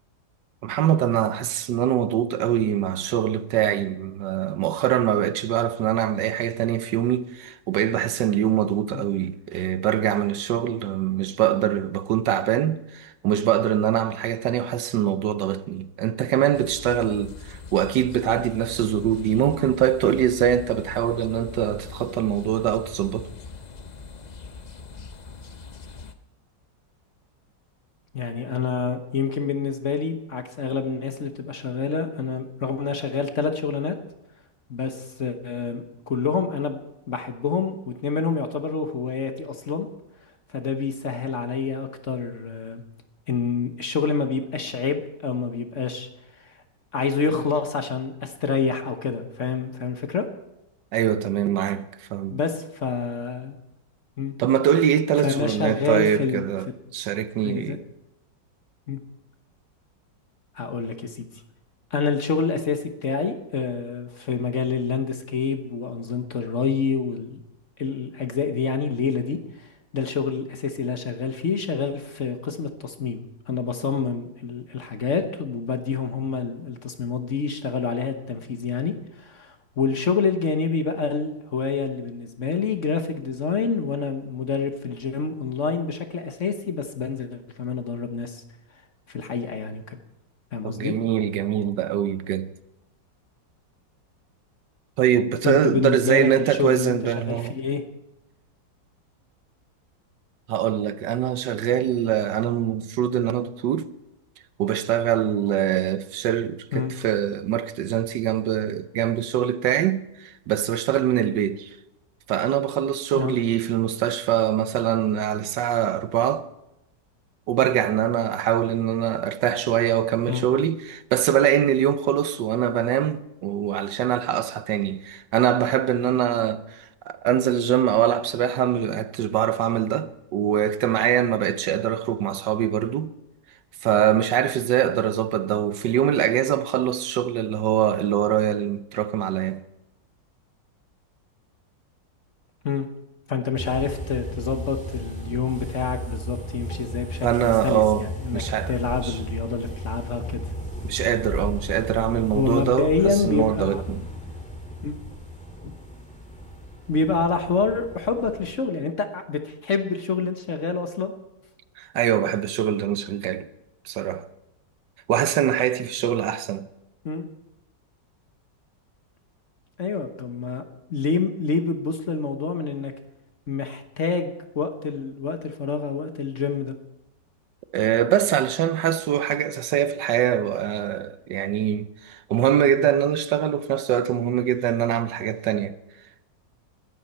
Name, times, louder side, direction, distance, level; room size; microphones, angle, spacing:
voice 1, 0.6-23.3 50.9-52.4 54.4-56.7 56.9-57.8 90.6-92.5 95.0-97.5 100.5-103.9 104.6-111.7 112.3-116.5 117.5-133.1 133.8-139.6 147.2-148.7 149.0-149.2 150.8-154.1 161.8-163.5 163.8-164.3 165.1-166.7 177.7-185.7, right 10 dB, 75° right, 1.3 m, -23 dB
sound 1, 16.5-26.1, left 5 dB, 75° left, 0.4 m, -41 dB
voice 2, 28.1-34.0 34.7-39.9 40.5-42.8 43.3-46.1 46.9-50.3 52.3-53.6 54.2-54.3 55.2-56.4 57.4-57.8 58.9-59.0 60.6-61.3 61.9-67.4 67.8-69.4 69.9-88.4 89.1-90.0 90.5-90.9 95.4-97.0 97.3-97.8 106.7-106.9 113.1-113.3 120.3-120.5 142.6-142.9 143.3-150.4 152.3-153.8 154.8-155.0 155.6-155.7 156.9-161.1 167.0-167.3 169.8-170.6 170.9-172.9 173.5-176.7, left 5 dB, 50° left, 1.2 m, -27 dB
sound 2, 143.5-158.5, equal, 5° left, 2.0 m, -35 dB
20.5 x 13.0 x 4.3 m
omnidirectional pair, 1.9 m